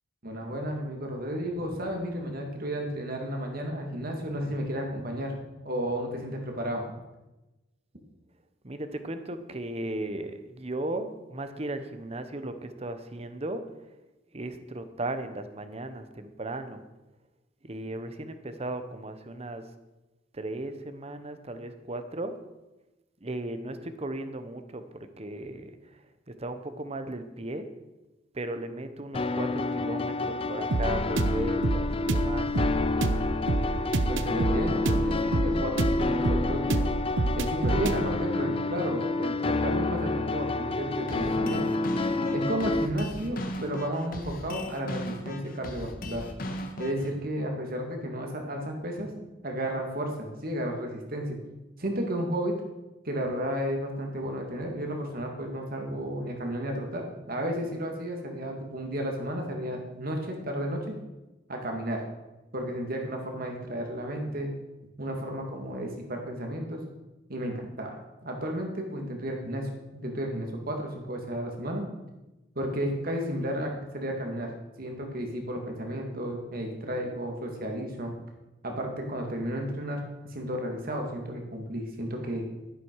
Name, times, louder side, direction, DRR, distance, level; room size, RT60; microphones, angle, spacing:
voice 1, 0.2-5.4 5.6-6.8 34.1-36.8 37.3-41.7 42.3-46.2 46.8-49.1 49.4-51.4 51.8-52.6 53.0-61.0 61.5-62.0 62.5-64.5 65.0-66.8 67.3-71.9 72.6-74.5 74.8-78.1 78.6-80.0 80.3-82.5, equal, 50° right, 2 dB, 2.2 m, -33 dB
voice 2, 8.6-13.6 14.3-16.8 17.7-19.6 20.4-22.3 23.2-24.8 25.2-25.7 26.4-27.7 28.4-32.5, right 1 dB, 30° right, 9 dB, 1.0 m, -36 dB
sound 1, 29.1-42.9, left 3 dB, 30° left, 0.5 m, -29 dB
sound 2, 30.7-38.0, right 2 dB, 70° right, 0.8 m, -27 dB
sound 3, 41.1-47.1, left 1 dB, 45° left, 1.5 m, -37 dB
12.0 x 11.5 x 4.8 m, 1.0 s
head